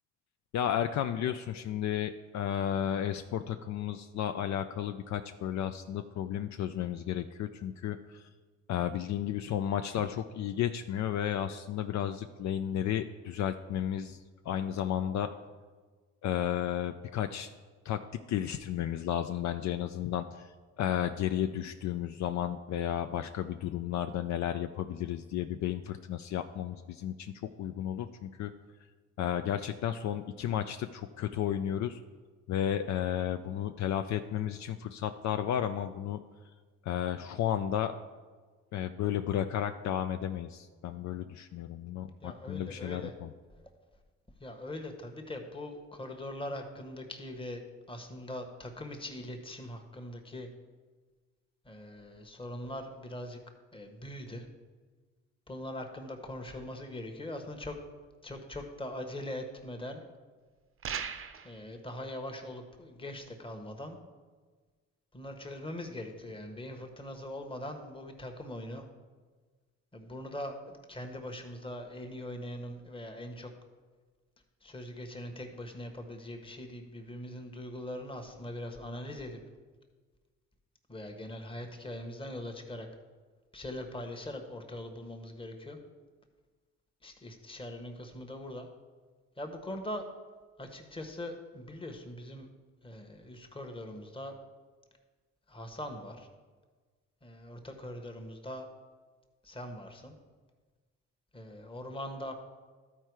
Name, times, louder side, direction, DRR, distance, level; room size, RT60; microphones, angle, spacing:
voice 1, 0.5-8.3 8.7-14.2 14.5-15.3 16.2-17.5 17.9-18.0 18.3-20.5 20.8-28.5 29.2-32.0 32.5-36.2 36.9-37.9 38.7-43.3, left 10 dB, 65° left, 8 dB, 0.4 m, -33 dB
voice 2, 42.2-43.2 43.5-43.6 44.4-47.6 47.9-50.5 51.6-53.4 53.7-54.5 55.5-57.8 58.2-60.0 61.4-64.0 65.1-68.9 69.9-73.5 74.6-79.4 80.9-82.9 83.5-85.8 87.0-88.7 89.4-90.1 90.6-92.5 92.8-94.3 95.5-96.3 97.2-98.7 99.4-100.2 101.3-102.3, left 1 dB, 15° left, 4 dB, 1.1 m, -41 dB
sound 1, 60.8-61.6, right 7 dB, 45° right, 0.6 m, -37 dB
12.5 x 4.5 x 4.7 m, 1.4 s
cardioid pair, 90°, 30 cm